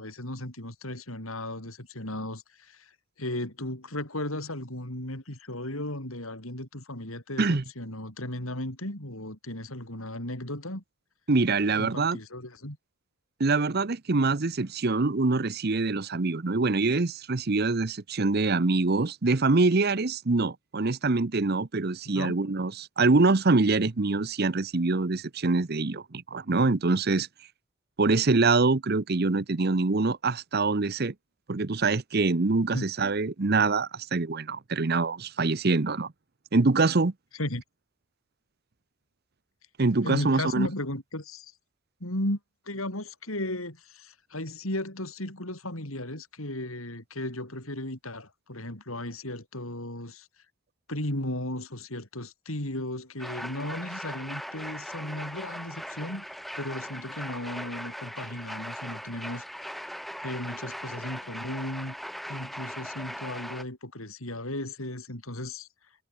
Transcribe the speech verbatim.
A veces nos sentimos traicionados, decepcionados. Eh, ¿tú recuerdas algún episodio donde alguien de tu familia te decepcionó tremendamente o tienes alguna anécdota Mira, que la verdad, compartir sobre eso? la verdad es que más decepción uno recibe de los amigos, ¿no? Y bueno, yo he recibido decepción de amigos, de familiares, no, honestamente no, pero sí ¿No? algunos, algunos familiares míos sí han recibido decepciones de ellos mismos, ¿no? Entonces, por ese lado, creo que yo no he tenido ninguno hasta donde sé, porque tú sabes que nunca se sabe nada hasta que, bueno, terminamos falleciendo, ¿no? En tu caso, en tu En caso mi más o caso me menos. preguntas, mm, digamos que hay ciertos círculos familiares que, que yo prefiero evitar. Por ejemplo, hay ciertos primos o ciertos tíos que no necesariamente son una gran decepción, pero siento que no, no, no compaginamos o no tenemos eh, muchas cosas en común, incluso siento algo de hipocresía a veces. Entonces,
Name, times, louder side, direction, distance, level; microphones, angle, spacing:
voice 1, 0.0-2.9 3.2-10.8 11.8-12.8 22.1-22.4 32.7-32.9 37.4-37.6 40.0-41.5 42.0-42.4 42.7-50.3 50.9-60.0 60.2-61.9 62.3-65.7, left 1 dB, 80° left, 7.6 m, -35 dB
voice 2, 11.3-12.2 13.4-27.3 28.0-31.1 31.5-36.1 36.5-37.1 39.8-40.7, right 3 dB, 50° right, 0.8 m, -24 dB
sound 1, 53.2-63.6, equal, ahead, 2.9 m, -39 dB
head